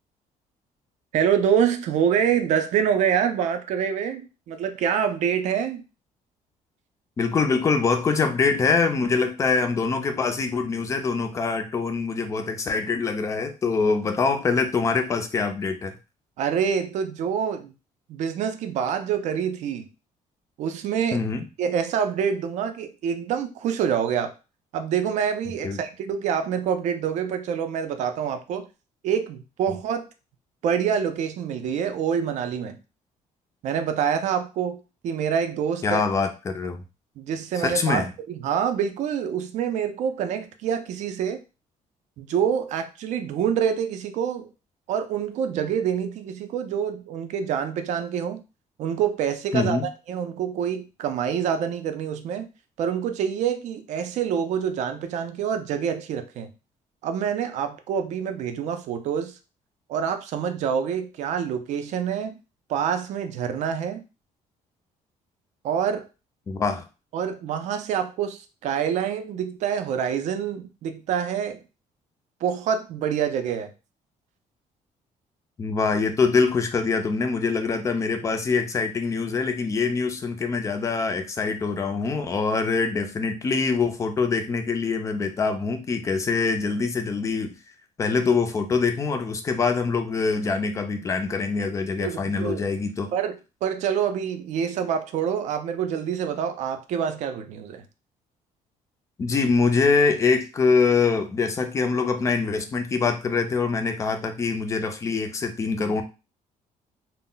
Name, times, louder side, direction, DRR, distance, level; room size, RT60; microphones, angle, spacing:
voice 1, 1.1-5.8 16.4-17.7 18.1-19.9 20.6-21.2 21.6-24.3 24.7-28.7 29.0-30.1 30.6-32.8 33.6-36.0 37.2-41.4 42.2-44.5 44.9-48.4 48.8-52.5 52.8-56.5 57.0-59.3 59.9-62.4 62.7-64.0 65.6-66.1 67.1-71.6 72.4-73.7 92.0-92.6 93.1-97.8, right 8 dB, 60° right, 8 dB, 0.4 m, -26 dB
voice 2, 7.2-15.9 21.1-21.4 25.6-25.8 35.8-36.8 37.6-38.1 49.5-49.9 66.5-66.8 75.6-87.5 88.0-93.1 99.2-106.0, left 4 dB, 20° left, 7 dB, 0.3 m, -24 dB
2.2 x 2.0 x 3.7 m, 0.30 s
cardioid pair, 170°, 14 cm